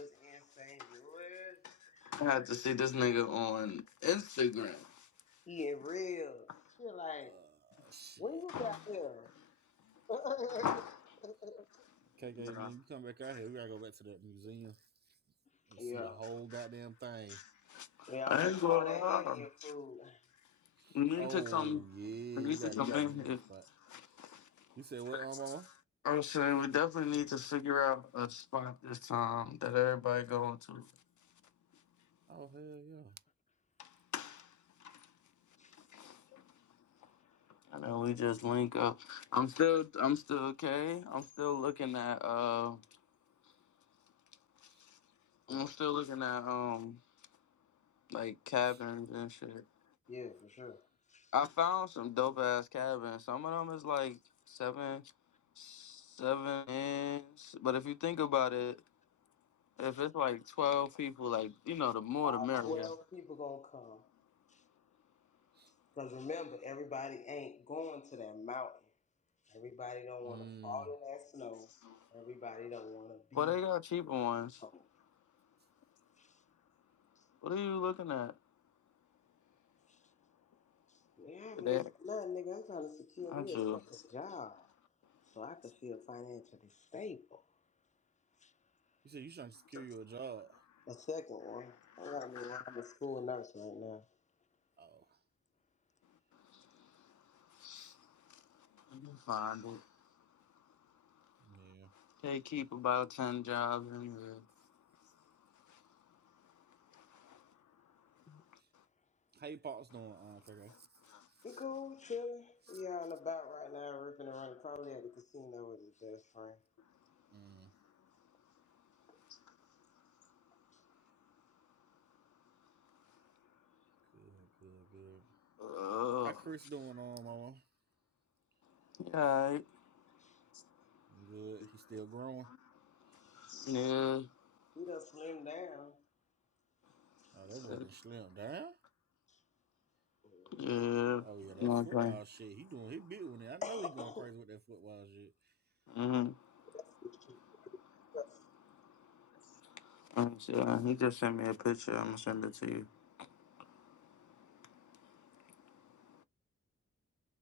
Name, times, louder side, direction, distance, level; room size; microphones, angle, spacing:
voice 1, 0.0-1.6 1.9-2.1 5.5-7.5 8.2-9.3 10.1-10.7 11.2-11.7 15.7-16.2 18.0-20.2 35.6-35.7 45.5-45.7 50.1-50.8 51.1-51.3 59.8-59.9 62.2-64.1 64.5-64.6 66.0-68.9 69.5-71.7 72.1-73.5 74.6-74.8 76.2-76.3 81.2-83.8 84.1-84.7 85.3-87.4 88.4-88.5 90.9-94.1 108.3-108.4 111.4-116.6 130.2-130.4 134.8-136.0 140.2-140.9 143.6-144.3 146.7-147.4 148.1-148.4, left 5 dB, 25° left, 0.4 m, -44 dB
voice 2, 2.1-5.1 8.5-8.7 10.6-10.9 12.4-12.7 16.5-16.6 17.3-17.4 17.7-19.7 20.9-21.8 22.4-23.5 23.9-24.4 25.1-25.3 26.0-30.9 33.8-34.5 34.8-35.0 35.9-36.4 37.7-42.8 45.5-47.0 48.1-49.6 51.3-54.2 54.5-55.0 55.6-58.8 59.8-62.9 71.8-71.9 73.3-74.6 77.4-78.3 81.6-81.9 83.3-83.8 89.8-89.9 92.0-92.8 97.6-97.9 98.9-99.8 102.2-104.4 106.9-107.4 111.1-111.2 125.6-126.4 129.0-129.6 133.3-134.3 137.5-137.9 140.5-141.3 141.6-142.2 145.9-146.4 149.6-152.9 153.2-153.3 153.6-154.0 154.5-154.6, left 10 dB, 75° left, 0.5 m, -35 dB
voice 3, 7.2-8.2 12.2-14.8 15.7-17.4 20.8-23.7 24.8-25.7 32.3-33.2 48.7-48.8 65.6-65.7 70.2-70.9 89.0-90.6 94.8-95.1 97.7-97.9 101.4-101.9 109.3-110.9 111.5-111.6 117.3-117.7 124.1-125.2 126.2-127.6 131.1-132.5 137.3-138.8 141.2-145.3, right 6 dB, 35° right, 0.4 m, -47 dB
3.3 x 3.1 x 2.8 m
cardioid pair, 45°, 30 cm